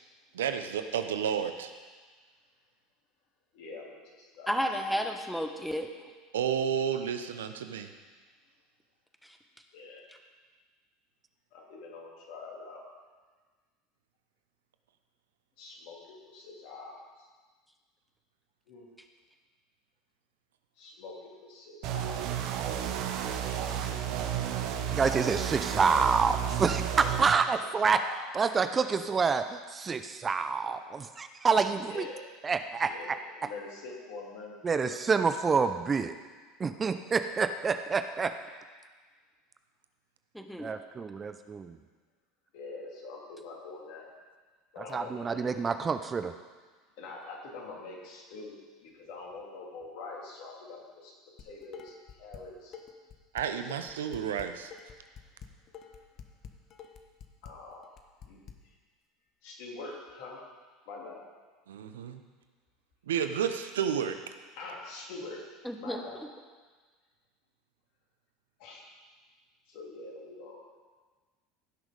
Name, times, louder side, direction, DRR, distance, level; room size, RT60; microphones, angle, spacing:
voice 1, 0.3-1.7 6.3-7.9 53.3-54.7 61.7-62.2 63.1-64.2, right 8 dB, 80° right, 8 dB, 0.8 m, -31 dB
voice 2, 3.5-4.5 4.9-5.1 9.7-10.1 11.5-12.9 15.6-17.3 18.7-18.9 20.8-22.2 23.5-23.8 27.6-28.2 31.8-32.3 32.8-35.0 42.5-44.1 44.7-45.4 47.0-52.8 53.6-53.7 57.4-58.0 58.2-58.5 59.4-60.4 60.9-61.3 64.5-66.3 68.6-68.9 69.7-70.6, left 3 dB, 65° left, -2 dB, 3.0 m, -45 dB
voice 3, 4.5-5.9 9.2-9.4 40.3-40.7 65.6-66.0, equal, ahead, 4 dB, 1.3 m, -32 dB
sound 1, 21.8-27.4, right 9 dB, 60° right, 1.0 m, -32 dB
voice 4, 24.9-28.0 28.3-32.1 32.4-32.9 34.6-36.1 36.6-38.3 40.6-41.8 44.9-46.3, right 5 dB, 25° right, 9 dB, 0.6 m, -28 dB
Dishes pots and pans, 51.4-52.4 52.7-58.5, left 7 dB, 45° left, 1.1 m, -48 dB
16.0 x 6.3 x 5.2 m, 1.4 s
hypercardioid pair, 80°, 0 cm